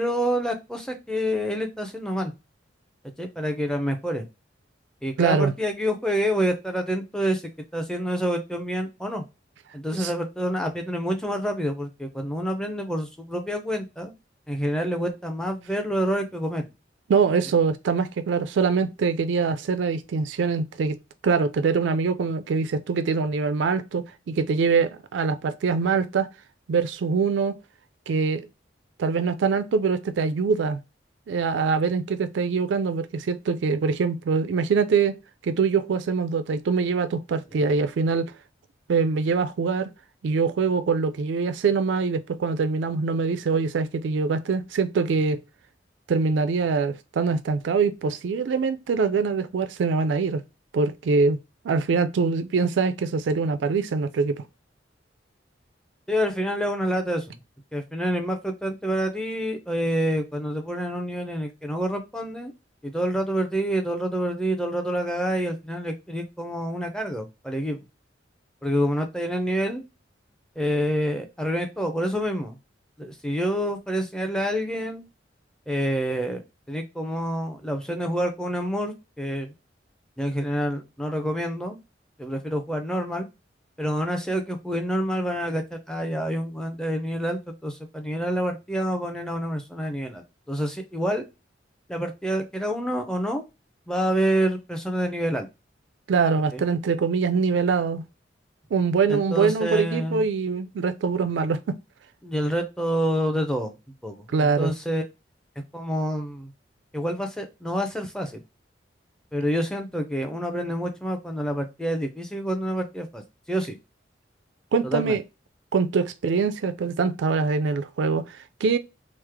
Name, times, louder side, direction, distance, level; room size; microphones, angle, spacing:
voice 1, 0.0-2.3 3.2-4.3 5.0-7.4 7.7-9.2 9.7-14.1 14.5-16.6 56.1-57.4 57.7-62.5 62.8-67.8 68.6-69.8 70.6-72.6 73.0-75.0 75.7-76.4 76.7-79.5 80.2-81.8 82.2-83.3 83.8-91.2 91.9-93.4 93.9-95.5 96.5-96.6 99.1-100.2 102.2-103.8 104.0-105.0 105.7-106.5 106.9-108.4 109.3-113.2 113.5-113.8 114.8-115.2, equal, 5° left, 0.4 m, -27 dB
voice 2, 5.2-5.5 9.9-10.1 17.1-21.0 21.2-26.3 26.7-27.6 28.1-28.4 29.0-30.8 31.3-35.1 35.4-38.3 38.9-39.9 40.2-45.4 46.1-50.4 50.7-51.4 51.6-54.4 96.1-98.0 98.7-101.7 104.3-104.8 114.7-115.2 115.7-118.8, right 5 dB, 75° right, 0.4 m, -23 dB
3.1 x 2.0 x 3.4 m
head